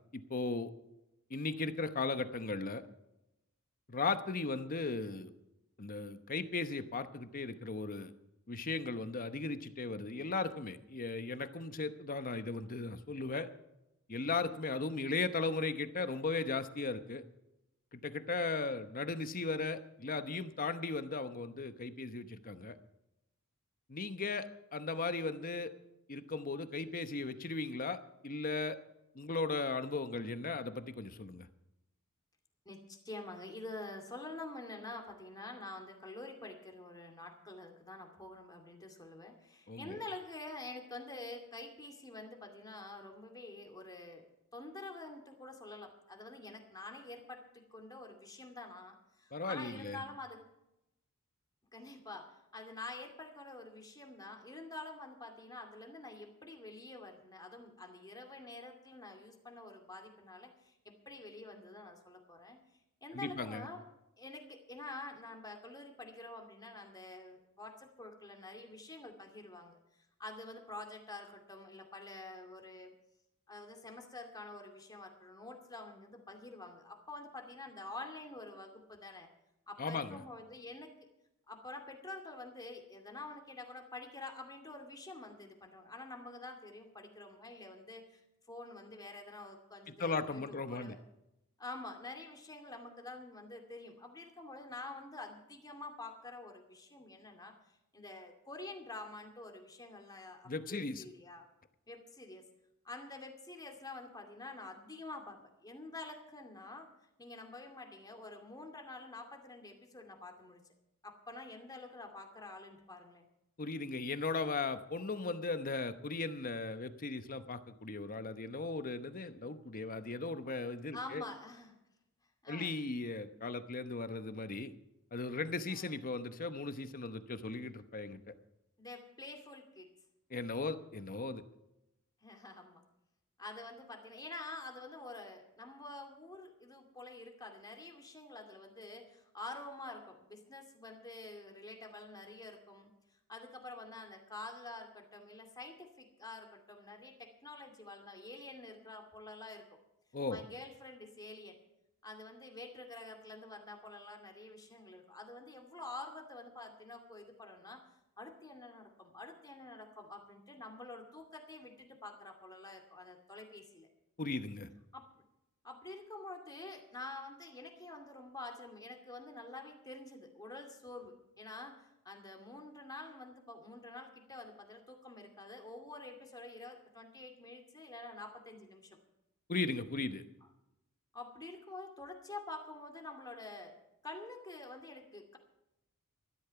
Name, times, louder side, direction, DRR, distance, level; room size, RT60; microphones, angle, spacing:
voice 1, 0.1-0.7 1.3-2.8 3.9-5.3 5.8-8.1 8.5-13.5 14.1-17.2 17.9-22.8 23.9-25.7 26.1-28.8 29.1-31.5 39.7-40.0 49.3-50.0 63.1-63.6 79.8-80.2 90.0-91.0 100.5-101.0 113.6-121.2 122.5-124.7 125.1-128.3 130.3-131.4 150.1-150.4 164.2-164.7 179.5-180.2, left 3 dB, 40° left, 11 dB, 0.9 m, -37 dB
voice 2, 32.7-44.2 44.5-50.4 51.7-62.6 63.0-63.8 64.2-69.8 70.2-72.9 73.5-79.3 79.7-80.9 81.5-91.0 91.6-97.5 97.9-101.5 101.9-102.4 102.8-106.9 107.2-110.6 111.0-113.3 120.9-121.8 122.4-122.7 125.7-125.9 128.8-129.9 132.2-132.8 133.4-142.9 143.3-149.6 150.3-151.6 152.0-157.8 158.2-163.9 164.9-165.2 165.6-179.0 181.1-183.8 184.0-185.4, left 2 dB, 15° left, 3 dB, 2.4 m, -48 dB
14.0 x 12.0 x 5.8 m, 0.87 s
head